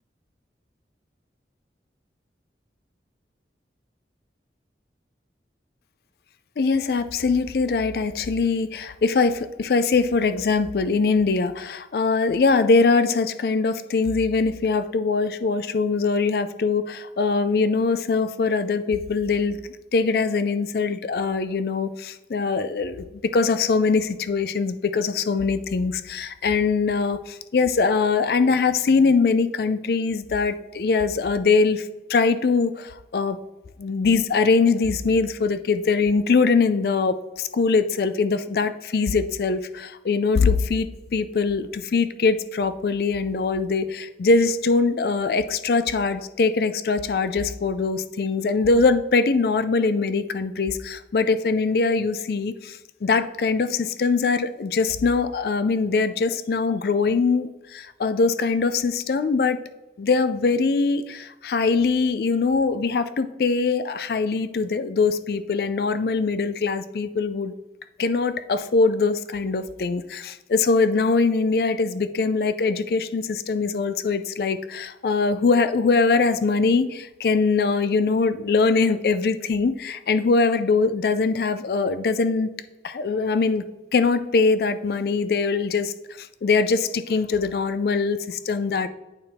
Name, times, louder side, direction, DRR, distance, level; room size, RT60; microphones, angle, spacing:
voice 1, 6.6-19.6 19.9-23.0 23.3-33.4 33.8-59.6 60.0-67.5 68.0-82.5 82.8-83.6 83.9-88.9, left 4 dB, 55° left, 12 dB, 0.4 m, -22 dB
8.9 x 3.5 x 4.2 m, 1.0 s
head